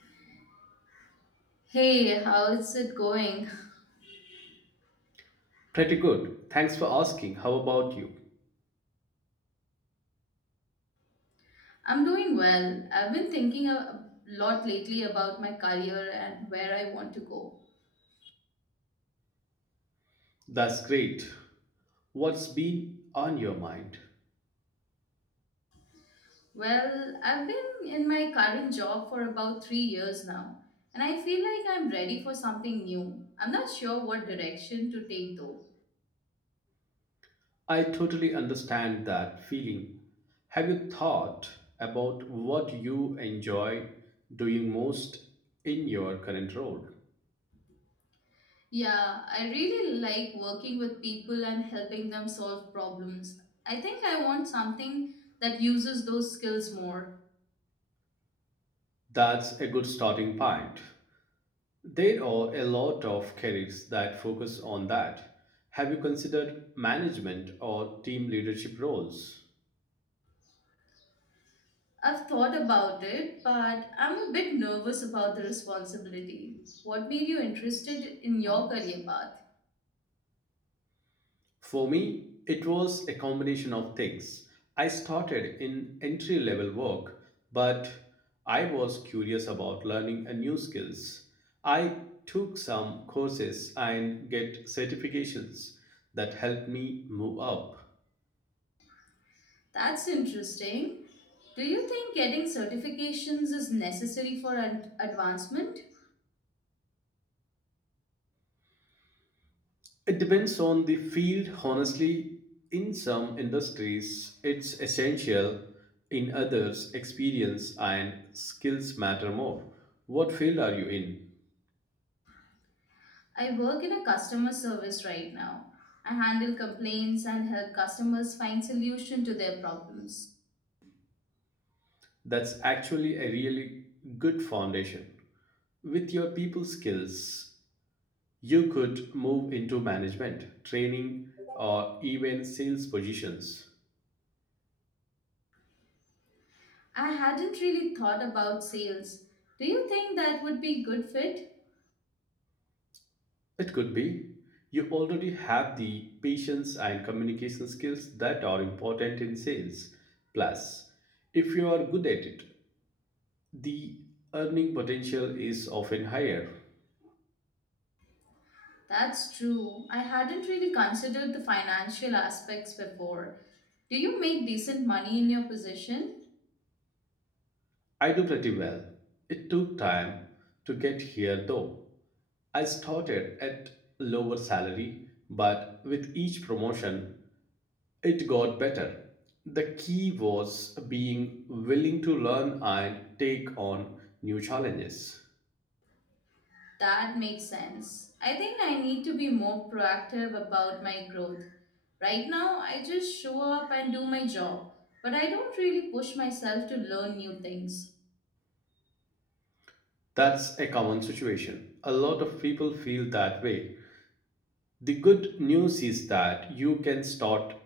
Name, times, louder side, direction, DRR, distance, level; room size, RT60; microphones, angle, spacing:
voice 1, 0.3-0.7 0.9-1.0 1.7-3.7 4.0-4.5 11.6-17.5 26.5-30.5 30.9-35.6 48.7-53.3 53.7-55.0 55.4-57.1 72.0-79.3 99.7-100.9 101.4-105.8 123.3-125.6 126.0-130.2 146.9-149.2 149.6-151.4 168.6-173.3 173.9-176.1 196.5-201.5 202.0-204.6 205.0-207.8, left 2 dB, 85° left, 4 dB, 1.5 m, -30 dB
voice 2, 5.7-8.1 20.5-21.4 22.1-22.8 23.1-23.9 37.7-39.8 40.5-43.9 44.4-45.1 45.6-46.8 59.1-60.9 61.8-65.2 65.7-69.4 81.6-82.2 82.5-84.4 84.8-87.0 87.5-88.0 88.5-91.2 91.6-92.0 92.3-95.7 96.1-97.6 110.1-112.3 112.7-115.6 116.1-119.6 120.1-121.2 132.2-133.7 134.0-135.0 135.8-137.4 138.4-140.4 140.6-143.6 153.6-154.2 154.7-159.9 160.3-160.8 161.3-162.3 163.5-163.9 164.3-166.6 178.0-178.8 179.3-180.2 180.7-181.7 182.5-183.6 184.0-184.9 185.3-187.1 188.0-188.9 189.5-193.9 194.2-195.2 210.2-214.0 214.8-217.5, equal, 15° right, 1 dB, 1.0 m, -30 dB
11.5 x 4.8 x 2.4 m, 0.63 s
head